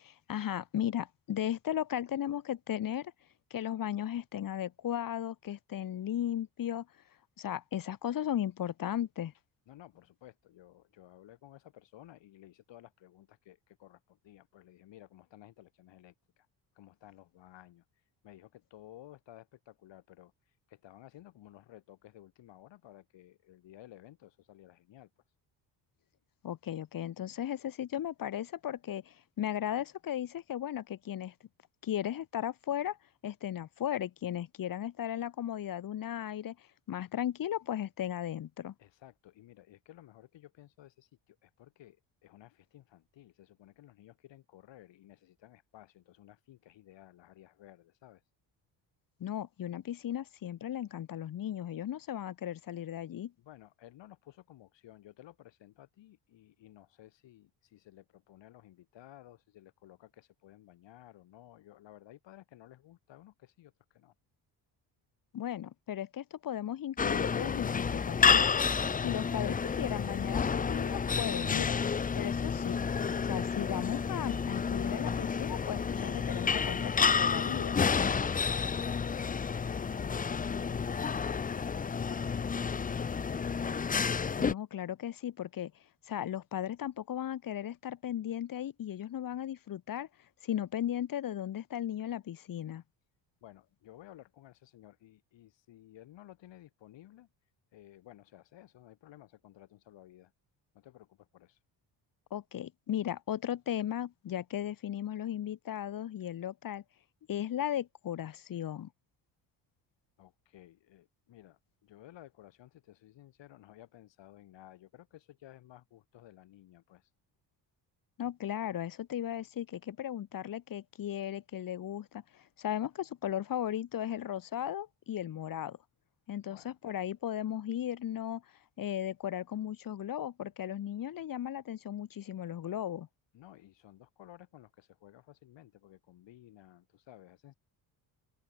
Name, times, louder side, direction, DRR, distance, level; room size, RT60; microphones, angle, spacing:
voice 1, 0.0-3.1 3.5-6.9 7.4-9.3 26.4-31.3 31.8-33.0 33.2-38.7 49.2-53.3 65.3-68.6 69.0-71.8 72.1-72.8 73.2-77.8 84.4-85.7 86.1-90.1 90.4-92.8 102.3-106.8 107.3-108.9 118.2-125.8 126.3-128.4 128.8-133.1, left 11 dB, 50° left, 1.1 m, -36 dB
voice 2, 9.7-16.5 16.7-17.8 18.2-25.1 38.8-48.2 53.4-64.1 93.4-97.3 97.7-100.3 100.7-101.6 110.2-117.1 126.4-126.7 133.3-137.5, left 14 dB, 75° left, 7.5 m, -56 dB
sound 1, 67.0-84.5, left 6 dB, 20° left, 0.5 m, -30 dB
open air
cardioid pair, 105°, 44 cm